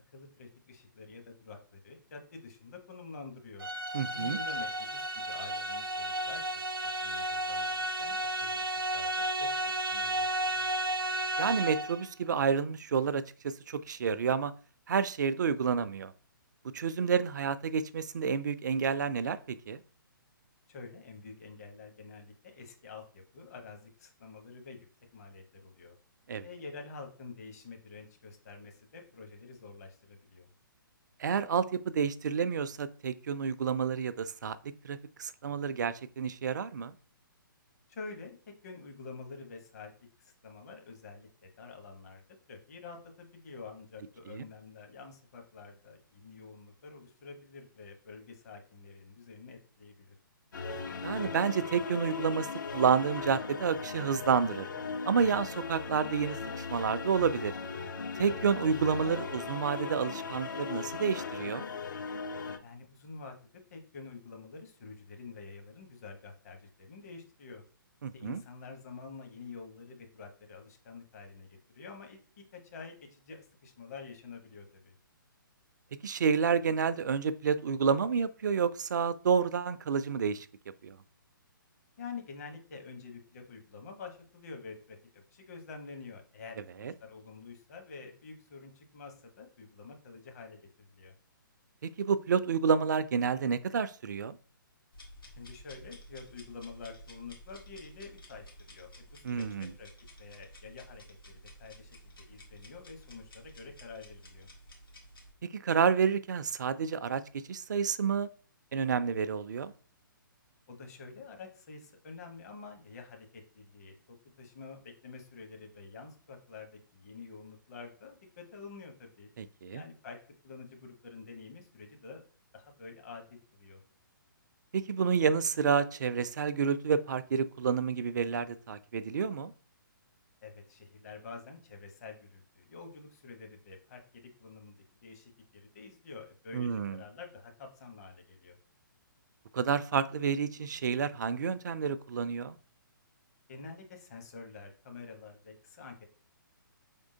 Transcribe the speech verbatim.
Akıllı trafik ışıkları ya da durakları cadde dışında konumlandırıyor. Hı hı. Hızlı metrobüs gibi ayrılmış şeritler trafik akışını hızlandırırken akıllı ışıklar da trafik akışını iyileştiriyor. Yani metrobüs gibi ayrılmış yollar açıkçası çok işe yarıyor ama her şehirde uygulanamıyor. Bu çözümlerin hayata geçmesinde en büyük engeller neler peki? Şöyle en büyük engeller genellikle eski altyapı, arazi kısıtlamaları ve yüksek maliyetler oluyor. Bir de Evet. yerel halkın değişime direnç göstermesi de projeleri zorlaştırabiliyor. Eğer altyapı değiştirilemiyorsa tek yön uygulamaları ya da saatlik trafik kısıtlamaları gerçekten işe yarar mı? Şöyle, tek yön uygulamaları ve saatlik kısıtlamalar özellikle dar alanlarda trafiği rahatlatabiliyor ancak bu Peki. önlemler yan sokaklarda yeni yoğunluklar oluşturabilir ve bölge sakinlerinin düzenini etkileyebilir. Yani bence tek yön uygulaması kullandığım caddede akışı hızlandırır. Ama yan sokaklarda yeni sıkışmalar da olabilir. Tek yön uygulamaları uzun vadede alışkanlıkları nasıl değiştiriyor? Yani uzun vadede tek yön uygulamaları sürücülerin ve yayaların güzergah tercihlerini değiştiriyor. Hı Bir de hı. insanlar zamanla yeni yolları ve durakları alışkanlık haline getiriyor ama ilk birkaç ay geçici sıkışmalar yaşanabiliyor tabii. Peki şehirler genelde önce pilot uygulama mı yapıyor yoksa doğrudan kalıcı mı değişiklik yapıyor? Yani genellikle önce bir pilot uygulama başlatılıyor ve trafik akışı gözlemleniyor. Eğer Evet. sonuçlar olumluysa ve büyük sorun çıkmazsa da uygulama kalıcı hale getiriliyor. Peki bu pilot uygulamalar genelde ne kadar sürüyor? Şimdi şöyle, pilot uygulamalar çoğunlukla bir ile üç ay sürüyor. Ve bu süreçte Hmm. trafik ve yaya hareketleri detaylı şekilde izleniyor ve sonuçlara göre karar veriliyor. Peki karar verirken sadece araç geçiş sayısı mı en önemli veri oluyor? O da şöyle, araç sayısı önemli ama yaya hareketliliği, toplu taşıma bekleme süreleri ve yan sokaklardaki yeni yoğunluklar da dikkate alınıyor tabii. Peki. Yani farklı kullanıcı grupların deneyimi süreci de daha böyle adil kılıyor. Peki bunun yanı sıra çevresel gürültü ve park yeri kullanımı gibi veriler de takip ediliyor mu? Evet, şehirler bazen çevresel gürültü, yolculuk süreleri ve park yeri kullanımındaki değişiklikleri de izliyor. Böylece Hmm. kararlar daha kapsamlı hale geliyor. Bu kadar farklı veri için şehirler hangi yöntemleri kullanıyor? Genellikle sensörler, kameralar ve kısa anketler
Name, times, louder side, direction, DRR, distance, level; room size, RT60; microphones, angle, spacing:
voice 1, 0.1-3.7 4.1-6.4 6.8-10.7 20.7-24.9 25.1-25.9 26.4-30.5 37.9-38.3 38.6-39.9 40.2-42.2 42.5-50.1 62.6-63.4 63.7-67.6 68.1-72.2 72.5-74.9 82.0-91.1 95.3-99.9 100.2-104.5 110.7-119.3 119.7-120.2 120.4-122.2 122.5-123.8 130.4-138.6 143.5-146.1, left 4 dB, 45° left, 4 dB, 1.1 m, -48 dB
sound 1, 3.6-12.1, right 1 dB, 80° right, 0.7 m, -33 dB
voice 2, 3.9-4.4 11.4-14.5 14.9-16.1 16.7-19.8 26.3-26.4 31.2-34.6 34.8-36.9 44.3-44.4 51.0-54.7 55.1-57.5 58.2-61.7 68.0-68.4 76.0-80.5 80.8-81.0 86.8-86.9 91.8-94.4 99.2-99.7 105.5-107.2 107.5-108.3 108.7-109.7 119.4-119.8 124.7-129.5 136.5-137.0 139.5-142.6, right 6 dB, 55° right, 14 dB, 0.4 m, -29 dB
sound 2, 50.5-62.6, left 5 dB, 60° left, 0.6 m, -38 dB
sound 3, 94.9-105.3, equal, 85° left, 1.5 m, -53 dB
4.7 x 3.6 x 2.7 m, 0.40 s
figure-of-eight pair, 130°, 12 cm